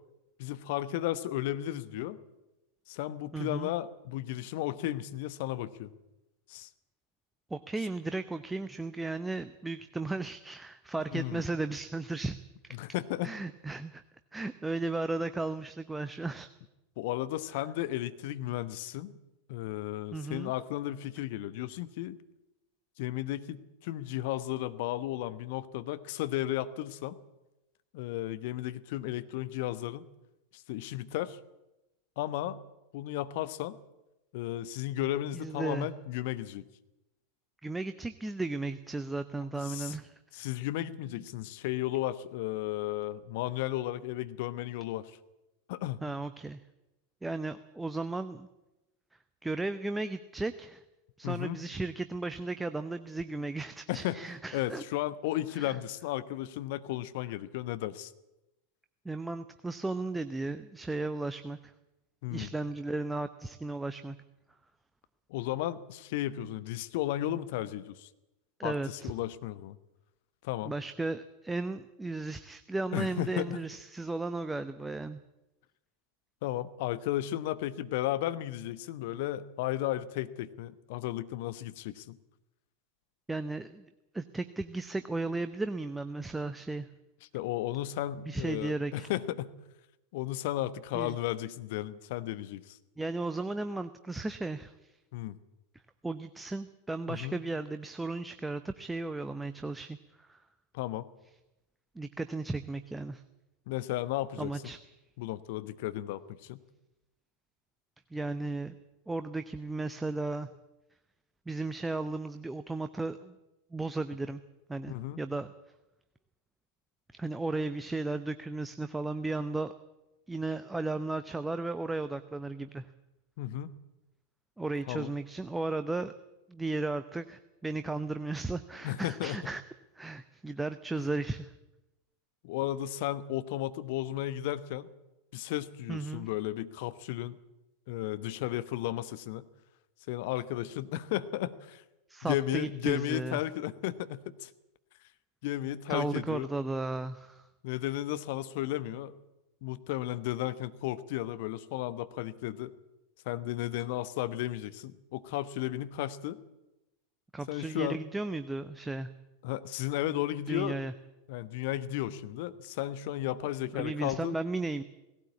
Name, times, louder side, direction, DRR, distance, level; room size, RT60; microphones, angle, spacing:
voice 1, 0.4-2.2 2.9-5.9 6.5-6.7 11.1-11.4 12.7-13.3 17.0-19.1 19.5-22.2 23.0-27.2 27.9-30.1 30.5-31.4 32.2-32.6 32.9-33.8 34.3-36.6 39.6-39.9 40.3-45.1 45.7-46.0 51.2-51.6 53.9-54.2 54.5-58.1 62.2-62.5 65.3-68.1 68.6-69.8 70.4-70.7 72.9-73.6 76.4-82.2 87.3-89.5 90.1-92.8 95.1-95.4 97.1-97.4 100.7-101.1 103.7-104.7 105.2-106.6 114.9-115.2 123.4-123.7 124.9-125.1 128.8-129.4 132.4-134.9 135.3-137.4 137.9-139.5 140.1-141.8 142.2-144.5 145.4-146.5 147.6-149.1 149.6-152.7 153.2-156.4 157.5-158.0 159.4-160.8 161.3-164.4, left 14 dB, 55° left, 14 dB, 1.1 m, -34 dB
voice 2, 3.3-3.7 7.5-12.4 12.6-12.8 13.2-14.0 14.3-16.5 20.1-20.5 35.3-35.9 37.6-40.1 46.0-46.6 47.2-48.5 49.4-50.8 51.2-54.8 55.5-55.8 59.0-61.6 62.3-64.2 68.6-69.1 70.6-75.2 83.3-83.9 84.1-86.9 88.3-89.1 90.9-91.2 93.0-94.9 96.0-100.4 102.0-103.2 104.4-104.8 108.1-108.7 109.1-110.5 111.5-113.3 113.7-114.4 114.7-115.5 117.1-119.7 120.3-122.9 124.6-126.1 126.5-129.6 130.0-131.5 135.9-136.3 142.1-143.4 145.9-147.5 157.3-159.1 160.5-160.9 163.7-164.8, right 2 dB, 10° right, 10 dB, 0.8 m, -35 dB
18.0 x 17.0 x 8.5 m, 0.97 s
figure-of-eight pair, 85°, 0 cm